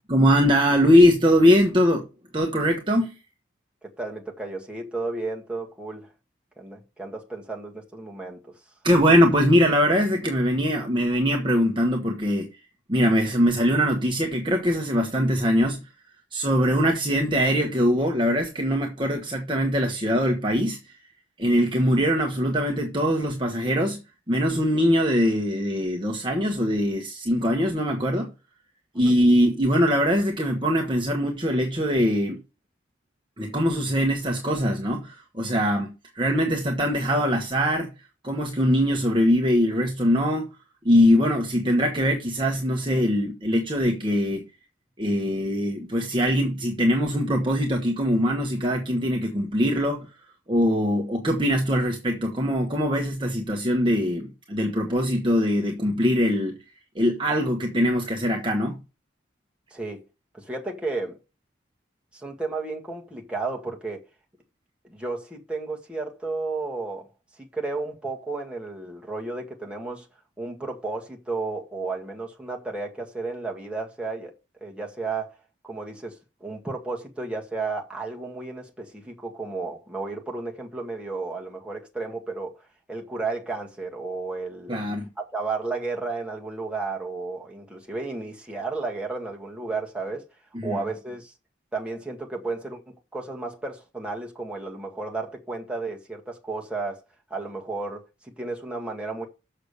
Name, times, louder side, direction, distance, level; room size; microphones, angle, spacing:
voice 1, 0.1-2.1 2.3-3.1 8.8-12.5 12.9-15.8 16.3-20.8 21.4-24.0 24.3-28.3 28.9-32.4 33.4-37.9 38.2-40.5 40.8-44.4 45.0-50.1 50.5-56.6 56.9-58.8 84.7-85.1 90.6-90.8, equal, 25° right, 1.2 m, -22 dB
voice 2, 3.8-6.1 6.6-8.5 29.1-29.2 59.7-60.0 60.3-61.2 62.1-64.0 64.8-67.1 67.5-70.1 70.4-74.3 74.6-75.4 75.6-82.6 82.9-84.8 85.2-90.2 90.6-91.3 91.7-97.0 97.3-99.3, right 3 dB, 5° right, 1.8 m, -33 dB
6.7 x 6.6 x 6.7 m
head